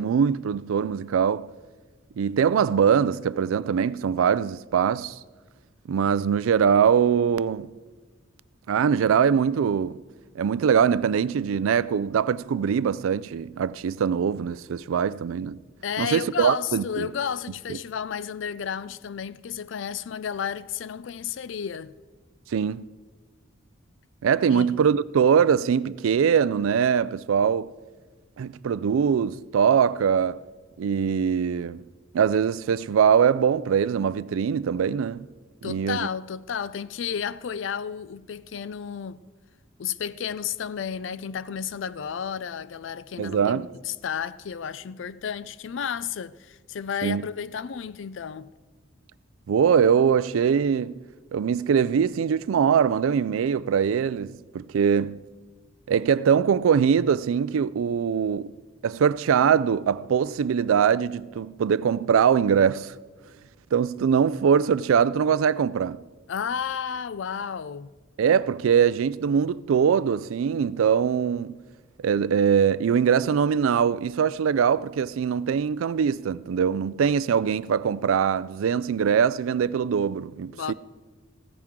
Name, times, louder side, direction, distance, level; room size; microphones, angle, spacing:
voice 1, 0.0-1.5 2.2-5.2 5.9-7.7 8.7-10.0 10.4-15.6 16.0-17.1 17.7-17.8 22.5-22.9 24.2-27.7 28.4-30.4 30.8-31.8 32.1-35.3 35.6-36.1 43.2-43.7 47.0-47.2 49.5-51.0 51.3-55.2 55.9-58.5 58.8-62.9 63.7-66.0 68.2-71.6 72.0-80.7, right 7 dB, 90° right, 0.4 m, -22 dB
voice 2, 15.8-21.9 24.5-24.7 35.6-39.2 39.8-48.5 66.3-67.9 80.5-80.7, left 7 dB, 65° left, 0.4 m, -32 dB
15.5 x 13.5 x 3.7 m
head